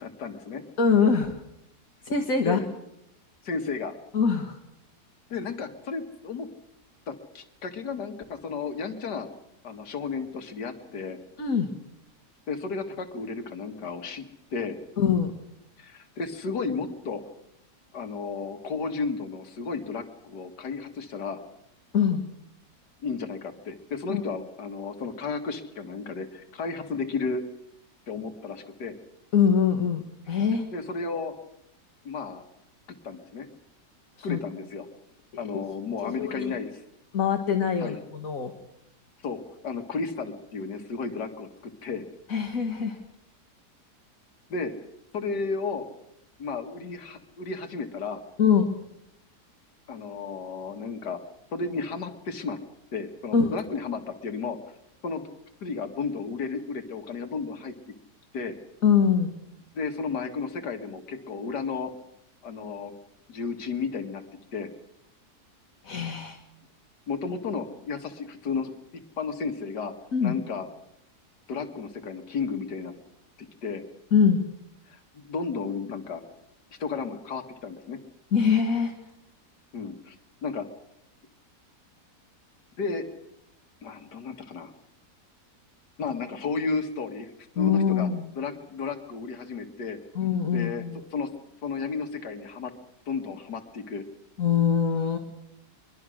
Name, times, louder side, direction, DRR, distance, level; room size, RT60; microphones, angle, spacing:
voice 1, 0.0-0.6 2.4-2.7 3.4-3.9 5.3-6.5 7.1-9.3 9.6-11.2 12.5-14.2 14.5-14.8 15.8-17.2 17.9-21.4 23.0-27.4 28.1-29.0 30.7-31.3 32.0-32.4 33.0-33.5 34.2-34.9 35.4-36.7 37.8-38.0 39.2-42.1 44.5-44.7 45.1-45.9 46.4-48.2 49.9-51.2 51.5-52.6 52.9-54.6 55.0-55.2 55.6-57.7 58.3-58.6 59.7-61.9 62.4-62.9 63.3-64.2 64.5-64.7 67.1-68.7 69.2-69.9 70.2-70.7 71.5-72.9 73.6-73.8 74.9-76.2 76.8-78.0 79.7-80.2 80.4-80.7 82.8-83.0 83.8-84.7 86.0-88.1 88.4-90.0 90.5-90.8 91.1-91.3 91.6-92.7 93.1-94.0, left 4 dB, 80° left, 6 dB, 2.2 m, -33 dB
voice 2, 0.8-1.4 2.0-2.6 4.1-4.6 11.4-11.7 15.0-15.3 21.9-22.2 24.1-24.2 29.3-30.7 34.2-34.4 35.5-35.6 36.0-36.5 37.1-38.5 42.3-43.0 48.4-48.7 53.3-53.5 58.8-59.3 65.8-66.4 70.1-70.4 74.1-74.4 78.3-78.9 87.6-88.3 90.2-91.0 94.4-95.2, left 6 dB, 55° left, 4 dB, 2.2 m, -23 dB
23.5 x 22.5 x 6.4 m, 0.81 s
omnidirectional pair, 1.7 m